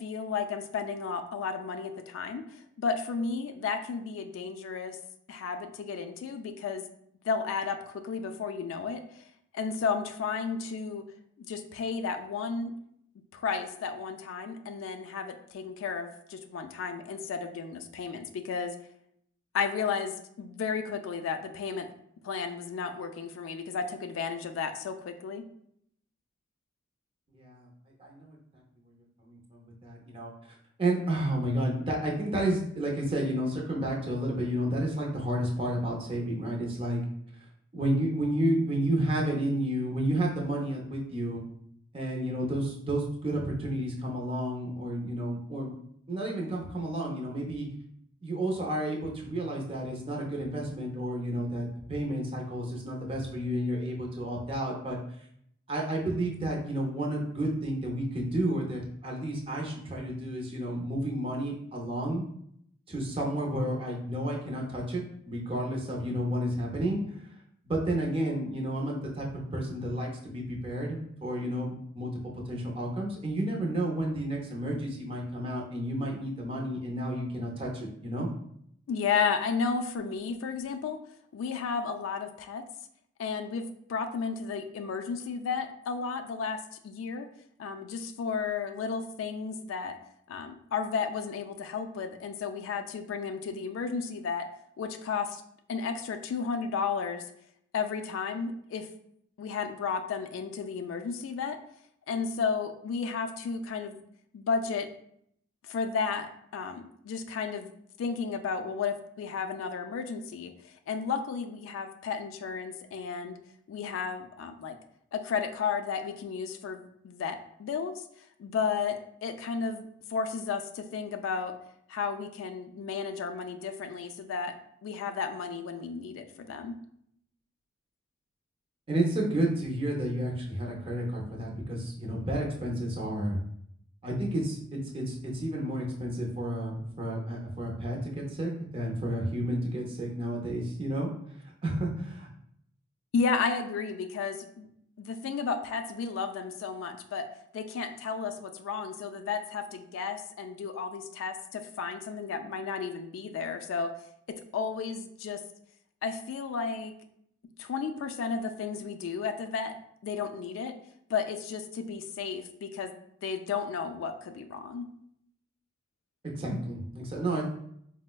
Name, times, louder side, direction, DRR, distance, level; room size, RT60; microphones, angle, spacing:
voice 1, 0.0-5.0 5.3-6.8 7.2-9.2 9.5-11.0 11.4-12.7 13.3-18.7 19.5-21.9 22.2-25.4 78.9-81.0 81.3-82.6 83.2-83.6 83.9-86.6 86.8-87.3 87.6-90.0 90.3-94.5 94.8-95.4 95.7-97.2 97.7-98.9 99.4-101.6 102.1-104.0 104.3-104.9 105.6-107.7 108.0-113.4 113.7-114.8 115.1-118.0 118.4-119.0 119.2-121.5 121.9-124.5 124.8-126.7 143.1-144.7 145.0-147.2 147.5-153.9 154.5-155.4 156.0-156.9 157.6-159.7 160.0-160.7 161.1-162.9 163.2-164.9, left 5 dB, 70° left, 8 dB, 0.3 m, -33 dB
voice 2, 27.3-27.7 28.0-28.4 29.2-30.3 30.8-37.0 37.7-41.4 41.9-45.7 46.1-47.7 48.2-55.0 55.7-62.3 62.9-67.2 67.6-69.3 69.5-78.3 128.9-133.4 134.0-141.1 141.6-142.3 166.3-167.4, right 1 dB, 30° right, -1 dB, 0.5 m, -31 dB
4.2 x 2.0 x 2.2 m, 0.69 s
head